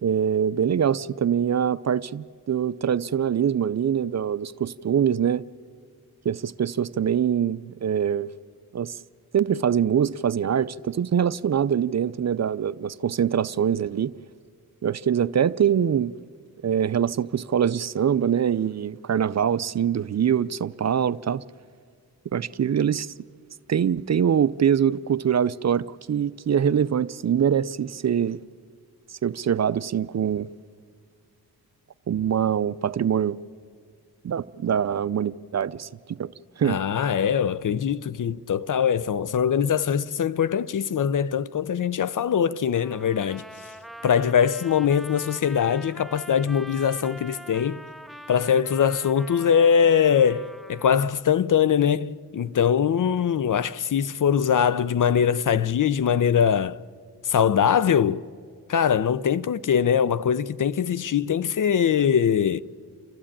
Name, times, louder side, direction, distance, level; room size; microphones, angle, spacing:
voice 1, 0.0-5.4 6.2-8.3 8.7-9.0 9.3-14.1 14.8-16.1 16.6-21.4 22.3-23.1 23.7-28.4 29.1-30.5 32.1-33.4 34.2-36.3 36.6-36.8, right 8 dB, 45° right, 0.5 m, -24 dB
voice 2, 36.6-43.4 44.0-47.8 48.3-56.8 57.2-58.3 58.7-62.6, left 8 dB, 55° left, 0.6 m, -22 dB
Trumpet, 42.7-51.0, equal, ahead, 0.7 m, -43 dB
29.5 x 12.5 x 8.7 m
cardioid pair, 50°, 39 cm